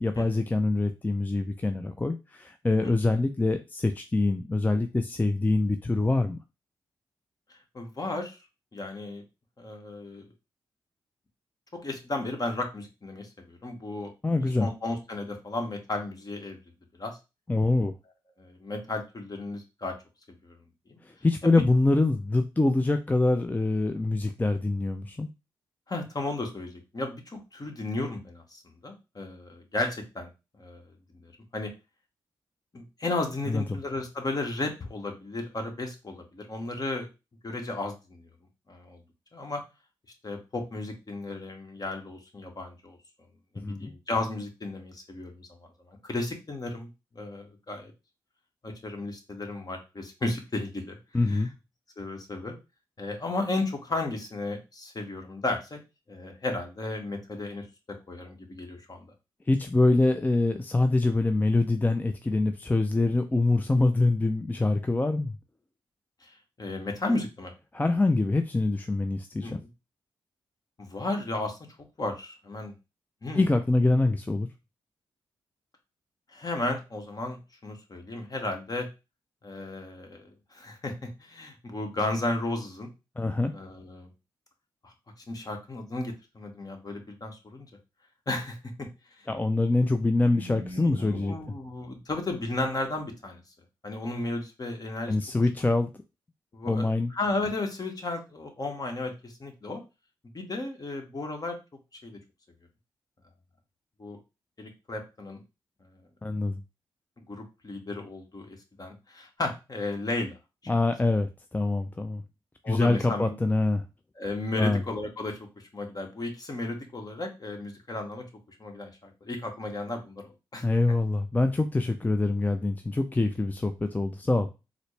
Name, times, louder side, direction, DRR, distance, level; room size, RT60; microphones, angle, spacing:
voice 1, 0.0-6.4 14.2-14.7 17.5-17.9 21.0-25.3 33.5-33.6 43.6-43.9 51.1-51.5 59.5-65.4 67.7-69.6 73.3-74.5 83.2-83.5 89.3-91.3 95.1-95.9 96.7-97.1 106.2-106.6 110.7-112.2 112.7-113.8 114.6-114.8 120.6-124.5, left 2 dB, 20° left, 7 dB, 0.4 m, -25 dB
voice 2, 7.5-8.4 8.7-9.2 9.6-10.3 11.8-14.1 14.6-16.6 17.0-17.2 18.4-20.0 20.4-20.6 20.9-21.0 21.4-21.6 25.9-30.8 31.1-31.7 32.7-37.1 37.4-38.2 38.7-39.0 39.3-39.6 40.2-43.0 43.5-46.9 47.1-47.9 48.6-51.0 51.2-51.5 52.0-52.6 53.0-55.8 56.1-59.1 66.2-66.3 66.6-67.5 69.4-69.7 70.8-71.6 72.0-72.7 73.2-73.5 76.3-78.9 79.4-82.9 83.5-84.1 84.8-84.9 85.3-87.7 88.3-88.9 89.2-89.3 90.2-93.4 93.8-95.1 96.5-99.8 100.3-101.6 102.0-102.2 104.0-104.2 104.6-105.4 105.8-106.0 107.2-110.4 112.6-113.4 114.2-120.7, left 2 dB, 45° left, 3 dB, 1.1 m, -34 dB
4.0 x 2.0 x 3.2 m, 0.27 s
supercardioid pair, 45°, 9 cm